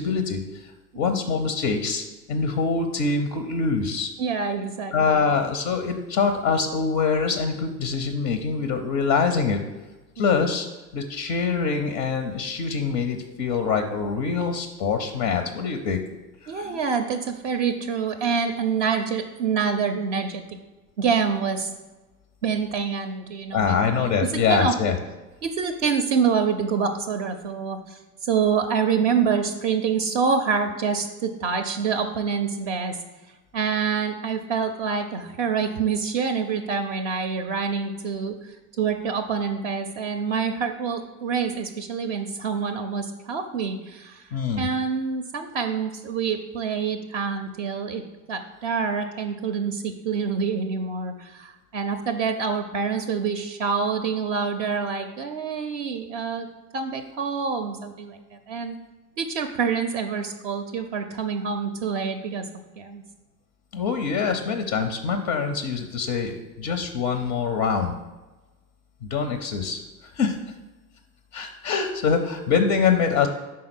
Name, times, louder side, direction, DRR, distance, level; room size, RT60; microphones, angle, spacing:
voice 1, 0.0-4.1 4.9-9.6 10.2-10.7 10.9-16.0 16.4-16.8 23.5-25.0 44.3-44.7 63.7-68.0 69.0-70.4 71.3-73.3, left 5 dB, 25° left, 7 dB, 0.4 m, -24 dB
voice 2, 4.2-5.2 10.2-10.3 16.5-20.4 21.0-21.7 22.4-24.8 25.4-33.0 33.5-38.3 38.8-44.3 44.6-48.0 48.3-56.5 56.7-58.8 59.2-62.5 62.8-63.0, right 6 dB, 50° right, 6 dB, 0.6 m, -26 dB
5.3 x 3.7 x 5.8 m, 1.2 s
figure-of-eight pair, 80°, 49 cm